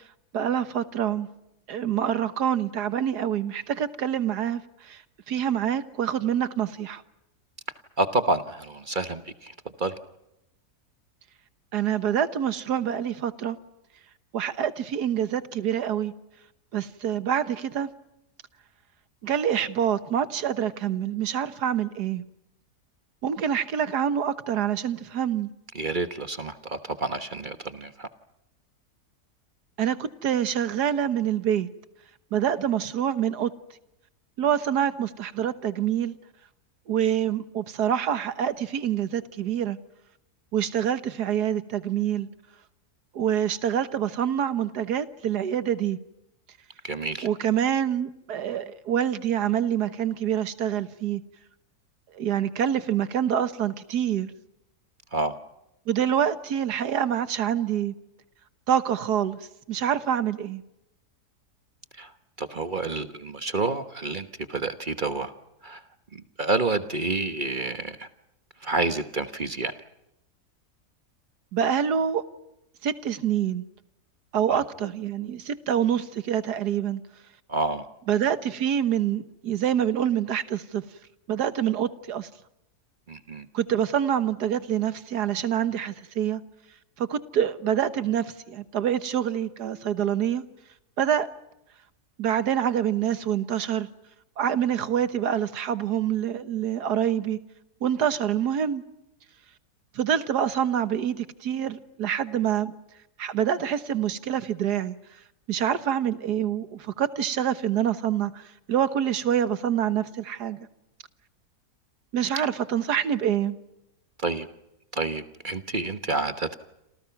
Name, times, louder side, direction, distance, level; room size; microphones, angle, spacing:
voice 1, 0.3-1.3 1.7-5.0 5.3-7.0 11.7-13.6 14.3-16.1 16.7-17.9 19.2-22.2 23.2-25.5 29.8-31.7 32.3-33.5 34.4-36.2 36.9-39.8 40.5-42.3 43.1-46.0 47.2-51.2 52.1-54.3 55.9-57.9 58.7-59.4 59.7-60.6 71.5-72.2 72.8-73.6 74.3-77.0 78.1-80.8 81.3-82.3 83.5-86.4 87.0-90.4 91.0-91.3 92.2-93.9 94.4-97.4 97.8-98.8 100.0-102.7 103.2-105.0 105.5-110.6 112.1-113.6, right 9 dB, 80° right, 1.8 m, -26 dB
voice 2, 8.0-9.9 25.7-28.1 46.8-47.3 55.1-55.3 62.0-62.1 62.4-65.3 65.6-65.8 66.1-68.1 68.6-69.8 74.5-74.6 77.5-77.9 83.1-83.5 112.4-112.5 114.2-114.5 114.9-116.5, right 2 dB, 35° right, 1.2 m, -29 dB
28.5 x 27.5 x 5.9 m
omnidirectional pair, 1.7 m